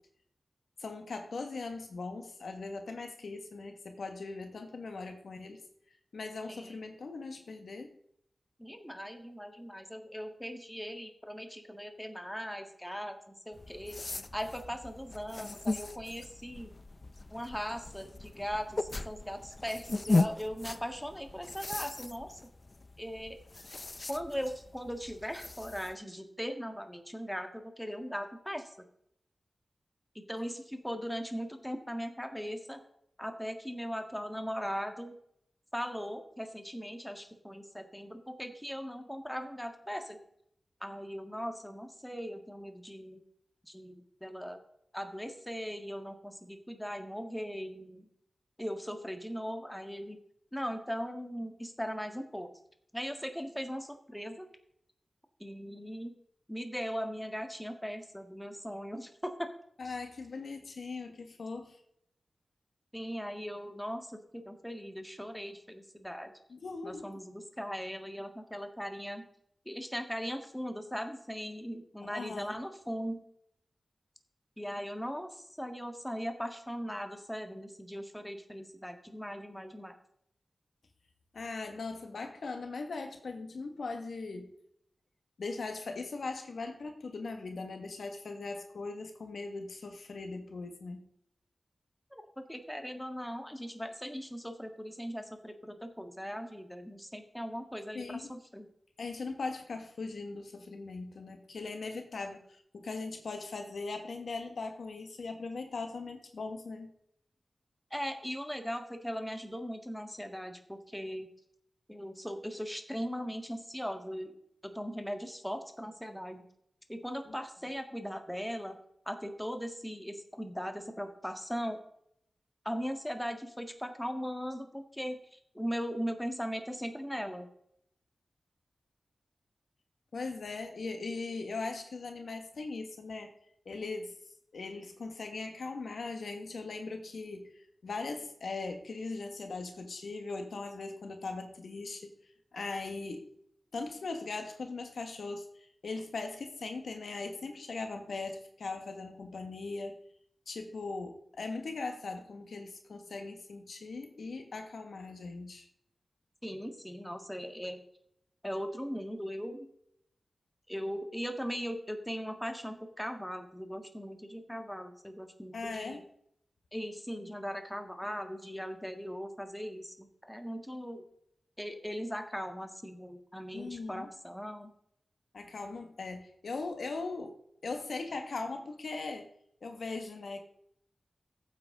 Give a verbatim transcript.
São quatorze anos bons, às vezes até mais que isso, né? Que você pode viver tanta memória com eles, mas é um Sim, sofrimento tão grande perder. demais, demais, demais. Eu, eu perdi ele e prometi que eu não ia ter mais gatos, não sei o quê. Aí foi passando os anos, aí eu conheci uma raça de gatos, que são os gatos persas. Eu, eu me apaixonei por essa raça. Nossa, é, quando, eu, quando eu tiver coragem de ter novamente um gato, eu vou querer um gato persa. Então, isso ficou durante muito tempo na minha cabeça, até que meu atual namorado falou recentemente, acho que foi em setembro, por que que eu não comprava um gato persa. Aí eu, nossa, eu não sei, eu tenho medo de, de dela adoecer e eu não conseguir cuidar e morrer, e eu sofrer de novo. Aí ele, não, então espera mais um pouco. Aí eu sei que ele fez uma surpresa e me deu a minha gatinha persa do meu sonho. Ai, que bonitinho, que fofo. Sim, aí eu, nossa, eu fiquei tão feliz, eu chorei de felicidade. Nós fomos buscar ela e ela com aquela carinha, eles têm a carinha funda, sabe? Sem, o nariz é lá no fundo. E aí eu, nossa, aí eu saí apaixonada, sério, nesse dia eu chorei de felicidade, demais, demais, demais. Ah, nossa, bacana, mas é, tipo, a gente não pode deixar de fazer. Isso eu acho que vale pra tudo na vida, né? Deixar de fazer as coisas com medo de sofrer depois, né? Porque, querendo ou não, a gente vai, se a gente não sofrer por isso, a gente vai sofrer por outra coisa, é a vida, a gente sempre tem alguma coisa ali pra Sim. sofrer. A gente não pode ficar fugindo do sofrimento, né? Porque ele é inevitável. O que a gente pode fazer é aprender a lidar com isso e aproveitar os momentos bons, né? É, e o legal foi que ela me ajudou muito na ansiedade, porque eu sou, eu sou extremamente ansiosa. Eu tomo remédios fortes para ansiedade. E quando eu passei a cuidar dela, a ter todo esse, esse cuidado, essa preocupação, a minha ansiedade foi, tipo, acalmando, porque o meu, o meu pensamento é sempre nela. Pois é, e, e eu acho que os animais têm isso, né? Eles, eles conseguem acalmar a gente. Eu lembro que várias é, crises de ansiedade que eu tive, ou então às vezes quando eu tava triste, aí tanto os meus gatos quanto os meus cachorros, eles parecem que sentem, né? Aí sempre chegavam perto, ficavam fazendo companhia. Tipo, é muito engraçado como que eles conseguem sentir e acalmar a gente. Sim, sim, nossa, é, é, é outro mundo. Eu, eu, e eu também eu, eu tenho uma paixão por cavalos, eu gosto muito de cavalos, eu gosto muito Ah, de, é? e, sim, de andar a cavalo, de ir ao interior, fazer isso. É muito, e- eles acalmam, assim, o- a mente, o Uhum. coração. Acalma. É. Eu, eu, eu sei que acalma porque eu vejo, né?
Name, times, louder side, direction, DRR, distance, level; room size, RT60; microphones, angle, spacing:
voice 1, 0.8-5.6 6.1-7.9 59.8-61.8 66.5-67.1 72.0-72.6 81.3-84.5 85.4-91.1 97.9-98.3 99.0-106.9 117.3-117.4 130.1-133.3 133.6-134.1 134.5-142.1 142.5-143.3 143.7-150.0 150.5-155.7 165.5-166.0 173.5-174.1 175.3-177.3 177.6-179.3 179.6-180.4, left 3 dB, 85° left, 5 dB, 1.7 m, -40 dB
voice 2, 8.6-14.0 14.3-16.7 17.3-22.3 23.0-23.4 24.1-28.7 30.1-32.8 33.2-35.2 35.7-40.2 40.8-43.2 43.6-44.6 44.9-48.1 48.6-50.2 50.5-52.5 52.9-54.5 55.4-56.1 56.5-59.5 59.8-59.9 62.9-66.3 66.8-69.3 69.6-73.2 74.6-80.0 92.1-98.6 107.9-111.3 111.9-114.3 114.6-116.5 116.9-118.8 119.0-121.8 122.6-127.5 156.4-157.8 158.4-159.7 160.7-166.0 166.7-171.0 171.6-174.7, equal, 5° left, 6 dB, 1.6 m, -39 dB
sound 1, 13.5-25.9, left 2 dB, 40° left, 0.6 m, -37 dB
14.5 x 8.4 x 3.8 m, 0.71 s
wide cardioid pair, 75°, 0 cm